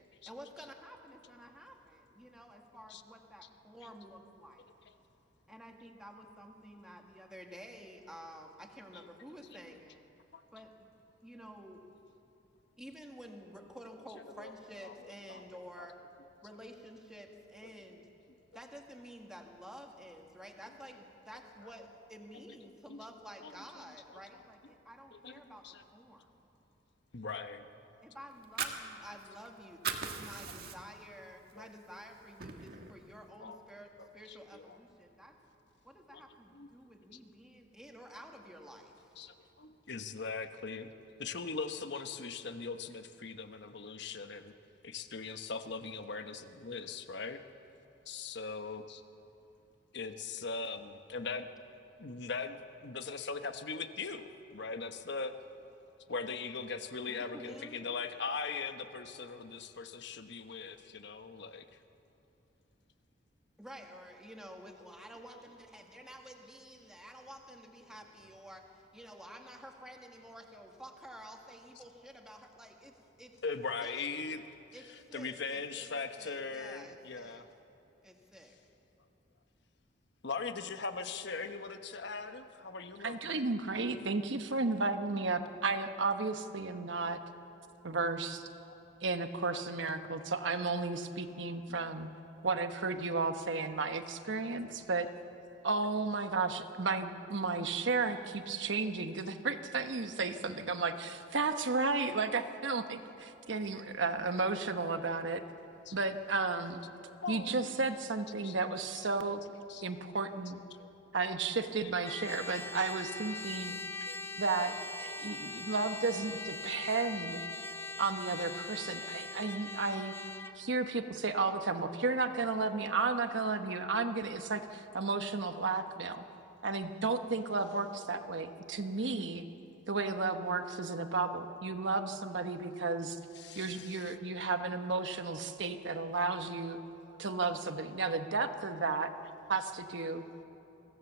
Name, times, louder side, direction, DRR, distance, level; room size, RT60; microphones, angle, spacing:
voice 1, 0.3-4.7 5.5-10.0 10.5-10.9 11.2-11.8 12.8-16.0 16.4-18.1 18.5-26.3 28.0-35.4 35.8-39.1 57.1-58.0 63.6-68.6 68.9-73.4 73.8-74.0 74.7-77.4 78.0-78.5, equal, 5° right, 1 dB, 1.9 m, -51 dB
voice 2, 14.8-15.4 15.8-15.9 22.9-23.0 23.4-23.6 24.1-24.2 25.1-25.8 27.1-27.7 31.6-31.7 33.4-33.6 34.5-34.8 36.1-36.2 36.5-36.7 39.2-40.9 41.2-44.5 44.8-47.4 48.1-49.0 49.9-51.5 52.0-55.3 56.1-61.6 73.4-74.4 75.1-77.5 80.2-83.4 88.7-88.8 91.7-91.9 94.4-94.5 105.9-106.0 107.0-107.7 108.4-108.5 109.7-109.8 110.8-110.9 112.3-112.4 112.8-112.9 114.0-114.2 133.3-134.1 137.1-137.2, left 4 dB, 65° left, 8 dB, 1.1 m, -40 dB
Fire, 28.3-29.5 29.7-31.1 31.5-31.6 32.0-33.0, right 6 dB, 55° right, 1.6 m, -39 dB
voice 3, 83.0-87.2 87.8-88.5 89.0-92.1 92.4-95.1 95.6-105.4 105.9-106.8 107.3-109.4 109.8-110.6 111.1-113.7 114.4-114.7 115.0-117.4 118.0-120.1 120.5-126.2 126.6-129.4 129.9-133.2 133.6-136.8 137.2-139.1 139.5-140.2, right 3 dB, 75° right, 8 dB, 1.1 m, -33 dB
Trumpet, 112.0-120.6, left 2 dB, 10° left, 0.6 m, -41 dB
23.5 x 16.5 x 7.2 m, 2.9 s
head